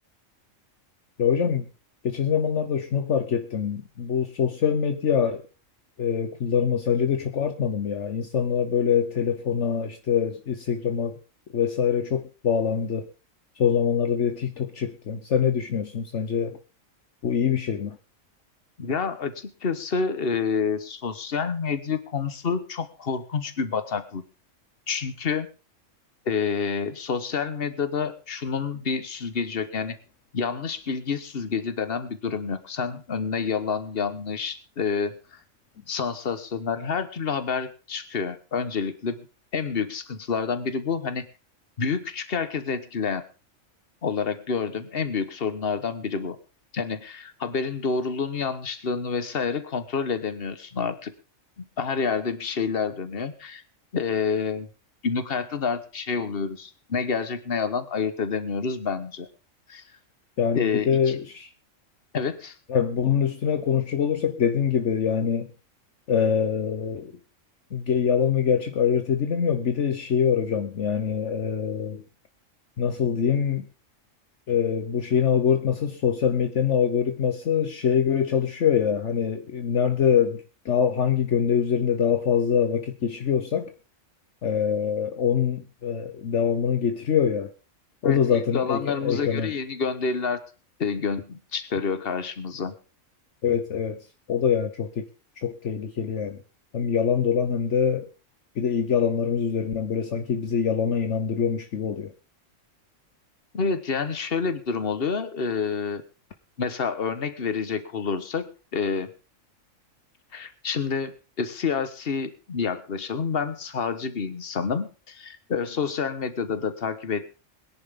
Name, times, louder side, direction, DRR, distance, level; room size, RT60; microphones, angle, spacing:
voice 1, 1.2-1.7 2.0-5.4 6.0-11.2 11.5-13.1 13.6-16.6 17.2-18.0 60.4-61.5 62.7-65.5 66.1-67.2 67.7-72.0 72.8-73.7 74.5-83.7 84.4-87.5 88.0-89.5 93.4-95.0 95.4-96.4 96.7-98.1 98.6-102.1, left 7 dB, 65° left, 8 dB, 1.3 m, -24 dB
voice 2, 18.8-24.2 24.9-25.5 26.2-30.0 30.3-35.4 35.9-39.3 39.5-41.3 41.8-43.2 44.0-46.4 46.7-51.1 51.6-53.6 53.9-54.7 55.0-59.3 59.7-59.8 60.5-61.2 62.1-62.6 88.0-88.2 88.5-90.4 90.8-92.7 103.5-106.0 106.6-109.1 110.3-117.4, left 5 dB, 45° left, 11 dB, 1.5 m, -28 dB
21.5 x 10.5 x 3.7 m, 0.34 s
omnidirectional pair, 1.4 m